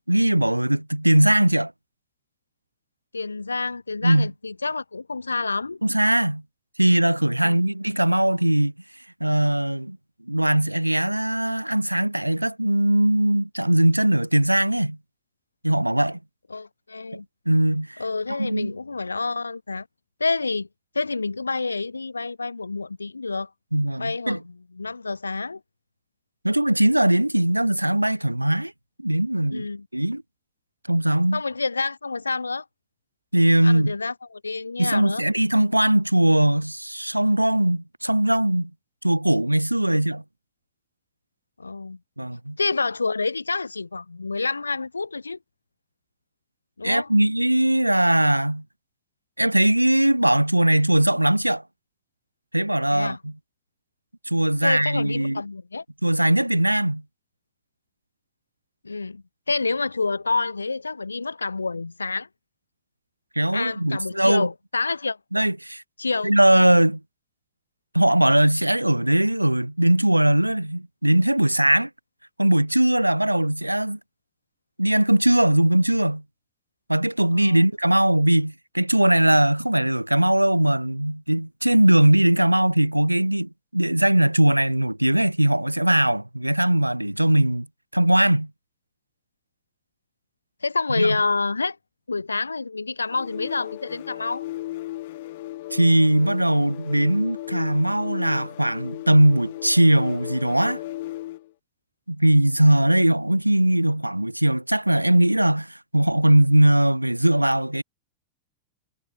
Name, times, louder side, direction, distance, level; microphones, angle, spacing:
voice 1, 0.1-1.7 4.0-4.3 5.8-6.4 6.8-8.7 9.2-10.0 10.3-15.0 15.6-16.2 17.1-17.2 17.5-18.0 18.4-18.7 23.7-24.4 26.4-28.7 29.0-29.7 29.9-30.2 30.9-31.4 33.3-33.9 34.8-38.7 39.0-40.2 42.2-42.6 46.8-48.6 49.4-51.6 52.5-53.3 54.3-55.4 56.0-57.0 63.4-64.5 65.3-65.8 66.2-67.0 67.9-71.9 72.4-74.0 74.8-76.2 76.9-87.7 87.9-88.5 91.0-91.2 95.7-100.8 102.1-107.8, right 1 dB, 85° right, 0.5 m, -20 dB
voice 2, 3.1-5.8 7.4-7.6 16.5-17.3 18.0-19.9 20.2-20.7 20.9-23.5 24.0-25.6 29.5-29.9 31.3-32.6 33.6-35.2 39.9-40.0 41.6-42.0 42.6-45.4 46.8-47.1 52.9-53.2 54.6-55.8 58.8-62.3 63.5-65.2 66.0-66.3 77.3-77.7 90.6-91.8 92.1-94.5, left 3 dB, 80° left, 0.3 m, -28 dB
sound 1, 93.1-101.5, left 16 dB, 55° left, 1.4 m, -36 dB
figure-of-eight pair, 90°, 0 cm